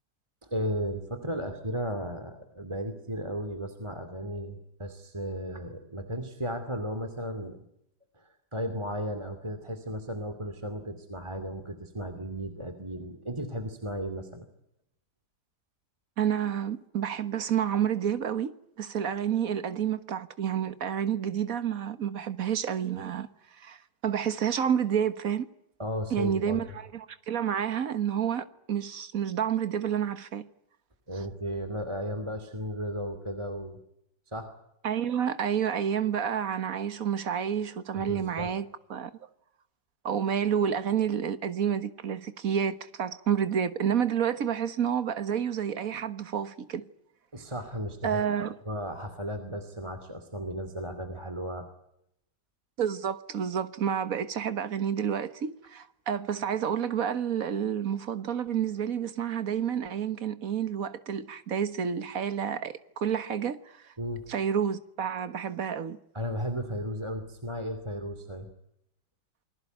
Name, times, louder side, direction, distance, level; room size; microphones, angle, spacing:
voice 1, 0.4-7.7 8.2-14.4 25.8-26.6 31.1-33.8 34.3-34.5 38.0-38.5 47.3-48.2 48.7-51.7 64.0-64.3 66.1-68.5, equal, 15° right, 2.7 m, -35 dB
voice 2, 16.2-18.5 18.8-23.3 23.6-25.5 26.1-30.5 34.8-39.1 40.0-46.8 48.0-48.5 52.8-63.9 64.3-66.0, right 8 dB, 60° right, 1.8 m, -29 dB
28.5 x 21.0 x 9.3 m
omnidirectional pair, 1.8 m